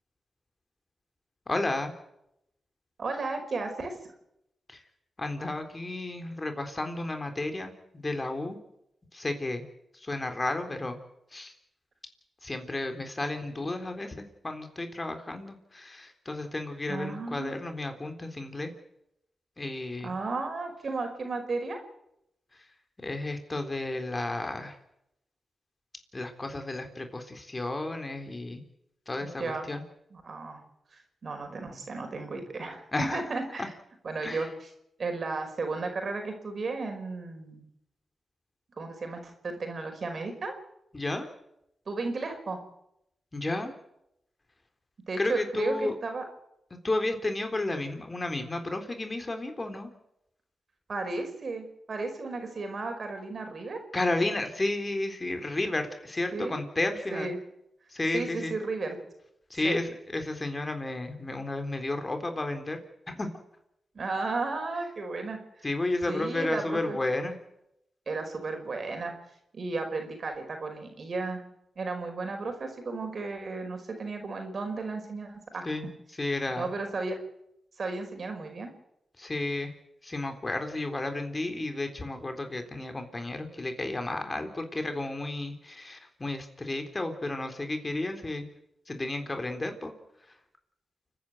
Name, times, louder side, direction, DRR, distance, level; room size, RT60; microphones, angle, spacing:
voice 1, 1.5-1.9 4.7-4.8 5.2-8.6 9.1-9.6 9.9-11.0 11.3-11.5 12.4-18.7 19.6-20.1 22.5-22.7 23.0-24.8 26.1-28.6 29.1-29.8 32.9-33.2 33.6-33.7 34.2-34.5 40.9-41.3 43.3-43.7 45.2-45.9 46.7-49.9 53.9-57.3 57.9-58.5 59.5-62.8 63.1-63.3 65.6-67.4 75.6-75.9 76.2-76.7 79.2-79.7 80.0-88.5 88.9-89.9, left 2 dB, 35° left, 6 dB, 3.8 m, -32 dB
voice 2, 3.0-4.1 16.9-17.6 20.0-21.8 29.2-29.7 30.1-30.6 30.9-33.7 34.0-34.5 35.0-37.6 38.8-40.5 41.9-42.6 45.1-46.2 50.9-53.8 56.3-56.6 57.1-57.4 58.1-59.0 59.6-59.8 63.9-65.7 66.1-67.0 68.1-69.1 69.5-71.4 71.8-75.7 76.5-77.2 77.8-78.7, right 3 dB, 60° right, 5 dB, 5.2 m, -34 dB
29.0 x 10.0 x 9.2 m, 0.82 s
supercardioid pair, 45°, 0 cm